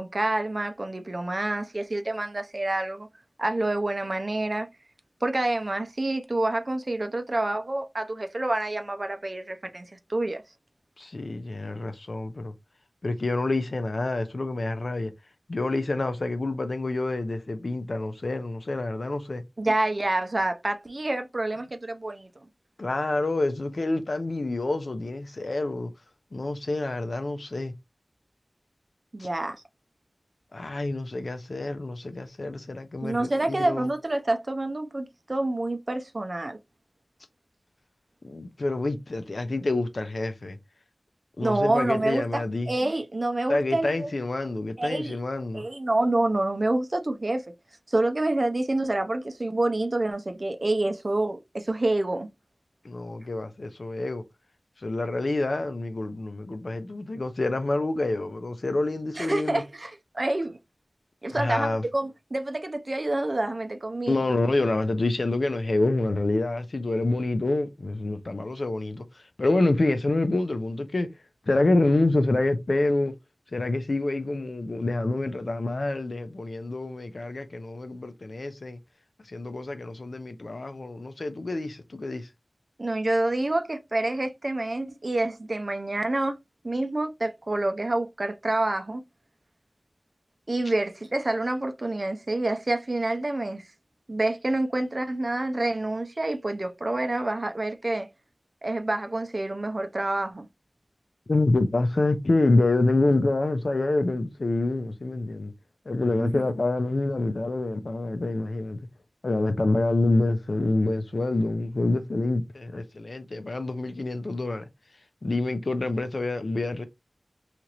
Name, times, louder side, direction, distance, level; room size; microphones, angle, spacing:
voice 1, 0.0-3.1 3.4-4.7 5.2-10.4 19.6-22.3 29.1-29.6 33.0-36.6 41.4-44.1 44.8-45.2 45.5-47.4 47.9-52.3 59.2-60.6 61.2-64.2 82.8-86.4 86.6-89.0 90.5-93.7 94.1-98.1 98.6-100.5 106.2-106.4, right 2 dB, 50° right, 0.5 m, -27 dB
voice 2, 11.0-12.5 13.0-15.1 15.5-19.4 22.8-25.9 26.3-27.7 29.2-29.3 30.5-33.9 38.2-40.6 41.4-42.7 43.5-45.7 52.8-54.2 54.8-59.6 61.3-61.8 64.1-71.1 71.5-73.1 73.5-78.8 79.3-82.3 101.3-105.5 105.9-108.9 109.2-114.7 115.2-116.8, left 2 dB, 75° left, 0.6 m, -27 dB
2.9 x 2.5 x 2.9 m
wide cardioid pair, 45°, 0 cm